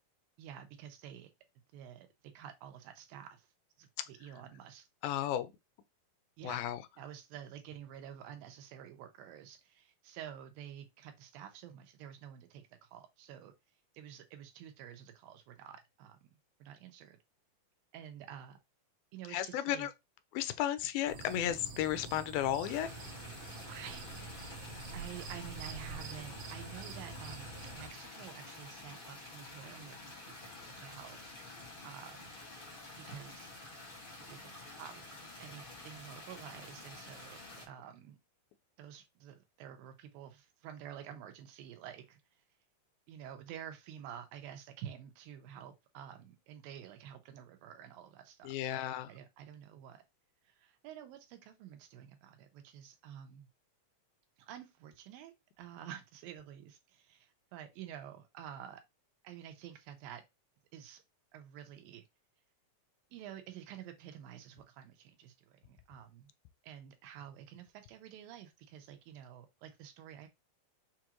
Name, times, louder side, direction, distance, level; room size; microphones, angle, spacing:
voice 1, 0.4-1.3 1.7-2.1 2.3-3.5 3.8-4.8 6.4-13.5 13.9-16.3 16.6-17.2 17.9-18.6 19.1-19.9 23.6-24.1 24.9-31.2 31.8-32.3 33.0-33.6 34.3-38.2 38.8-42.2 43.1-50.0 50.5-53.5 54.5-58.8 59.2-60.2 60.7-61.0 61.3-62.0 63.1-66.3 66.6-70.3, right 9 dB, 90° right, 2.6 m, -50 dB
voice 2, 5.0-5.5 6.4-6.8 19.3-19.9 20.3-22.9 48.4-49.1, left 11 dB, 85° left, 2.3 m, -33 dB
sound 1, 21.1-27.9, right 4 dB, 70° right, 1.4 m, -46 dB
sound 2, 22.6-37.6, left 2 dB, 55° left, 0.5 m, -49 dB
6.4 x 2.5 x 2.9 m
omnidirectional pair, 4.0 m